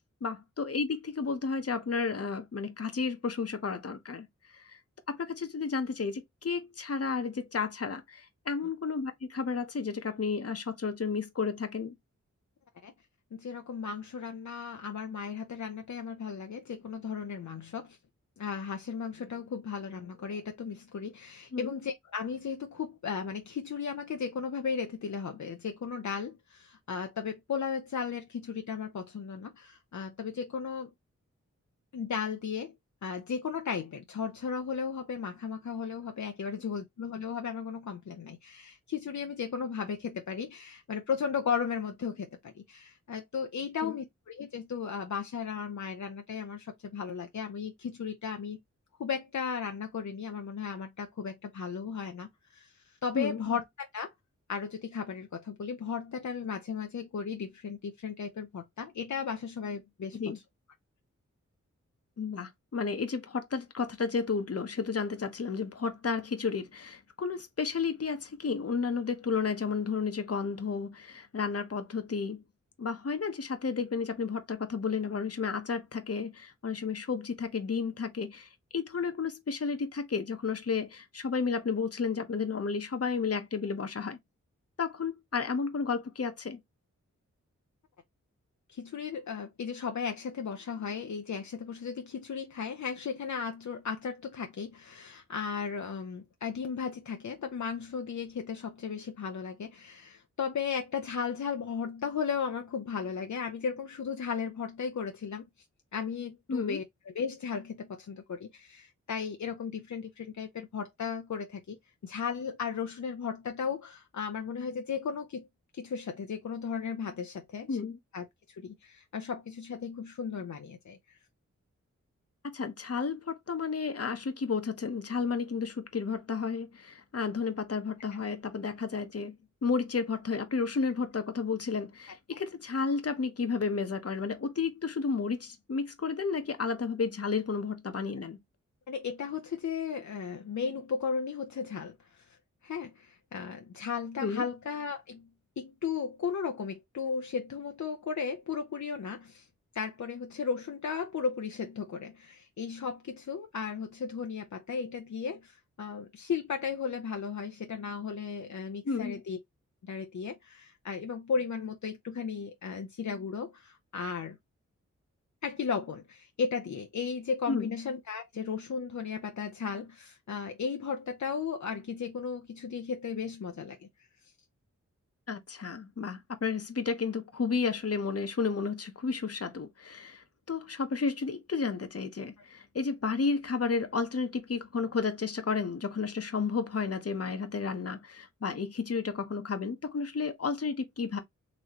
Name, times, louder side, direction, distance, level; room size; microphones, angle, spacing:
voice 1, 0.2-4.8 5.1-12.0 21.5-21.7 43.8-43.9 53.1-53.4 60.1-60.4 62.2-72.4 72.8-84.2 84.8-86.6 106.5-106.8 117.7-118.0 122.4-129.4 129.6-138.4 144.2-144.4 158.8-159.2 167.5-167.8 175.3-191.2, left 5 dB, 55° left, 1.0 m, -32 dB
voice 2, 13.3-18.0 18.4-30.9 31.9-32.7 33.0-48.6 49.0-52.7 53.0-54.1 54.5-60.2 88.7-105.5 105.9-111.8 112.0-115.5 115.7-117.8 118.1-118.2 118.6-121.2 138.9-142.4 142.6-145.3 145.6-149.5 149.7-159.4 159.8-164.4 165.4-173.9, left 6 dB, 75° left, 0.8 m, -35 dB
4.1 x 3.1 x 3.0 m
cardioid pair, 65°, 29 cm